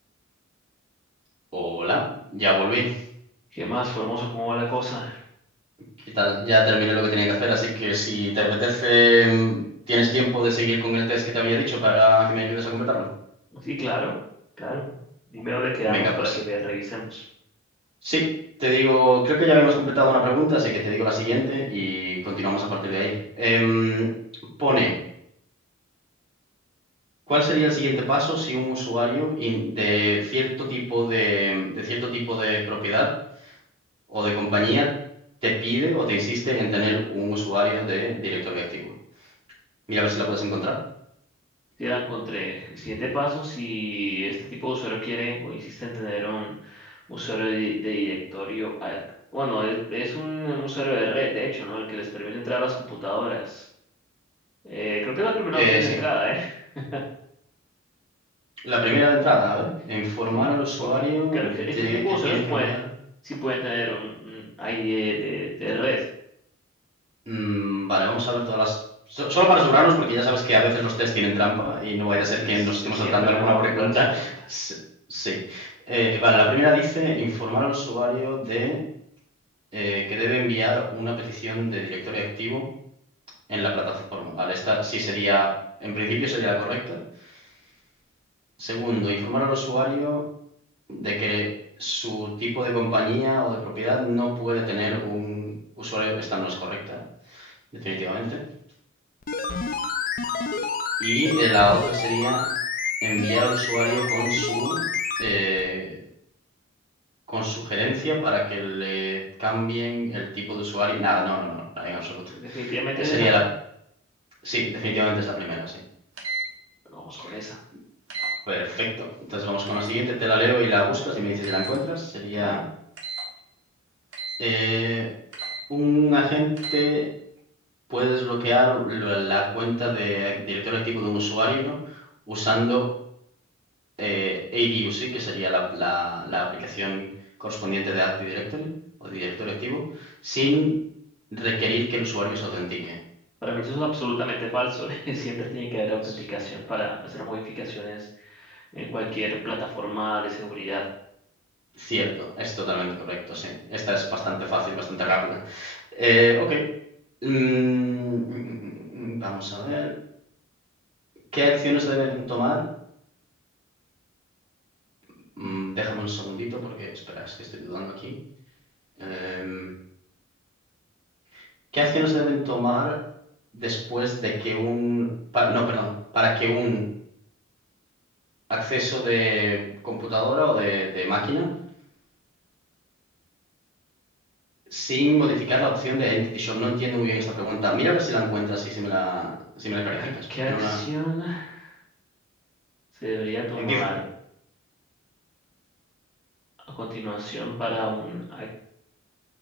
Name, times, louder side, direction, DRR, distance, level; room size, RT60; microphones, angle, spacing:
voice 1, 1.5-2.0 2.3-3.0 6.1-9.6 9.9-13.1 15.9-16.4 18.0-18.2 18.6-24.1 24.6-25.0 27.3-33.1 33.4-33.5 34.1-34.9 35.4-38.8 39.9-40.8 55.5-56.0 58.6-62.8 67.3-68.8 69.1-74.7 75.1-78.8 79.7-82.6 83.5-85.5 85.8-87.0 88.6-90.2 90.9-91.5 91.8-97.0 97.3-97.5 97.8-98.4 101.0-102.4 103.0-104.8 105.2-105.9 107.3-113.4 114.4-115.7 117.2-117.4 118.5-122.6 124.4-125.1 125.7-127.0 127.9-132.9 134.0-137.1 137.4-138.7 139.0-140.7 141.3-142.9 146.0-146.1 151.8-156.6 157.2-159.9 161.3-162.7 165.4-166.9 167.1-168.1 169.0-169.7 171.3-171.4 171.7-172.9 173.5-175.1 175.3-176.8 178.5-181.5 184.7-189.3 189.6-190.8 193.5-193.8, equal, 30° right, -6 dB, 2.6 m, -24 dB
voice 2, 3.5-5.2 13.5-14.1 14.6-15.0 15.3-17.2 41.8-49.0 49.3-53.6 54.6-56.6 56.9-57.0 60.3-61.0 61.3-62.7 63.2-66.1 72.1-74.2 112.3-113.4 116.9-117.6 122.4-122.7 143.4-150.8 189.9-191.7 193.0-194.0 196.8-198.4, equal, ahead, -9 dB, 2.1 m, -29 dB
sound 1, 99.2-105.3 105.6-105.7, left 6 dB, 45° left, 0.6 m, -28 dB
sound 2, 116.2-116.5 118.1-118.4 119.7-120.0 121.4-121.8 123.0-123.3 124.1-124.4 125.3-125.6 126.5-126.9, right 3 dB, 70° right, 1.4 m, -32 dB
6.5 x 4.5 x 3.8 m, 0.70 s
head